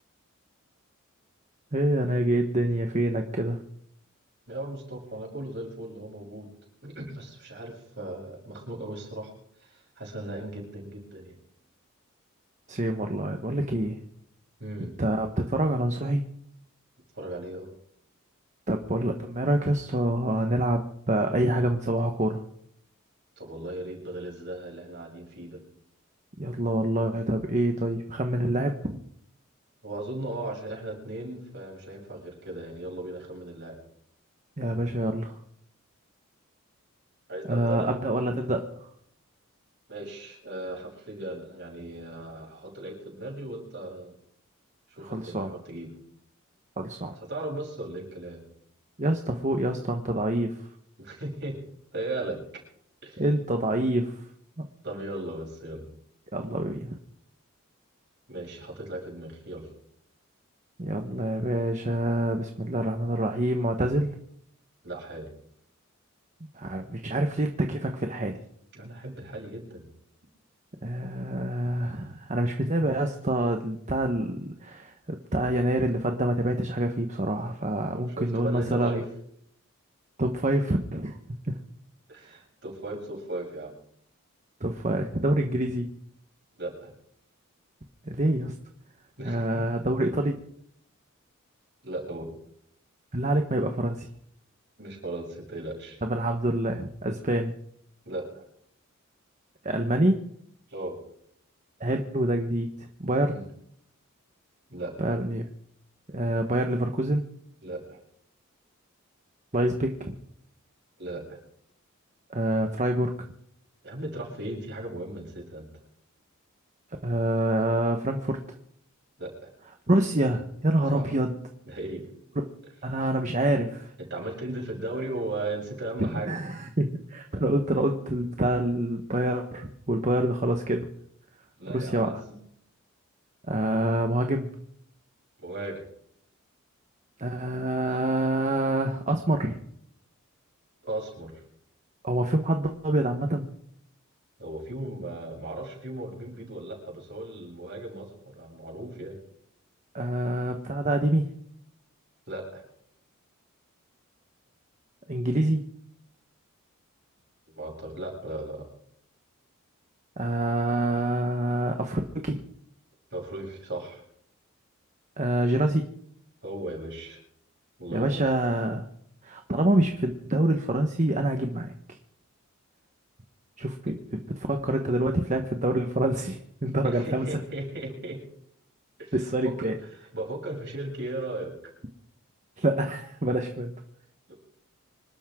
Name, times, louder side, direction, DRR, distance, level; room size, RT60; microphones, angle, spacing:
voice 1, 1.7-3.6 12.7-14.0 15.0-16.2 18.7-22.4 26.4-29.0 34.6-35.4 37.5-38.9 45.0-45.5 46.8-47.2 49.0-50.7 53.2-54.2 54.6-54.7 56.3-57.0 60.8-64.1 66.4-68.4 70.8-74.9 75.3-79.0 80.2-81.2 81.4-81.6 82.2-82.4 84.6-85.9 88.0-88.5 89.2-90.4 93.1-94.1 96.0-97.5 99.6-100.2 101.8-103.4 105.0-105.5 106.1-107.2 109.5-110.1 112.3-113.3 117.0-118.4 119.9-121.3 122.3-122.4 122.8-123.9 126.0-130.9 131.7-132.2 133.5-134.5 137.2-139.6 142.0-143.5 149.9-151.3 155.1-155.6 160.2-162.4 165.2-165.9 167.9-168.8 169.2-171.7 173.6-174.0 174.4-177.4 179.1-179.8 182.6-183.7, right 1 dB, 35° right, 5 dB, 1.3 m, -26 dB
voice 2, 4.5-6.5 6.8-9.3 9.6-11.3 14.6-14.9 17.1-17.7 23.4-25.6 29.8-33.8 37.3-37.9 39.9-44.1 45.0-45.9 47.3-48.4 51.0-51.5 51.9-52.4 53.0-53.2 54.8-55.9 58.3-59.7 64.8-65.3 68.7-69.9 78.2-79.0 82.1-83.7 86.6-86.9 89.2-89.6 91.8-92.3 94.8-96.0 98.0-98.4 100.7-101.0 103.3-103.5 104.7-104.9 107.6-108.0 111.0-111.4 113.8-115.7 119.2-119.5 120.9-121.1 121.6-122.0 124.1-126.4 131.6-132.4 135.4-135.8 137.9-138.0 140.8-141.3 144.4-149.2 152.3-152.6 157.5-158.6 163.1-164.0 166.4-167.2 167.8-168.2 173.9-174.0 176.8-178.2 179.0-179.2 179.4-179.7 180.1-181.7 184.3-184.4, right 2 dB, 55° right, 0 dB, 6.7 m, -36 dB
26.0 x 12.5 x 3.8 m, 0.67 s
head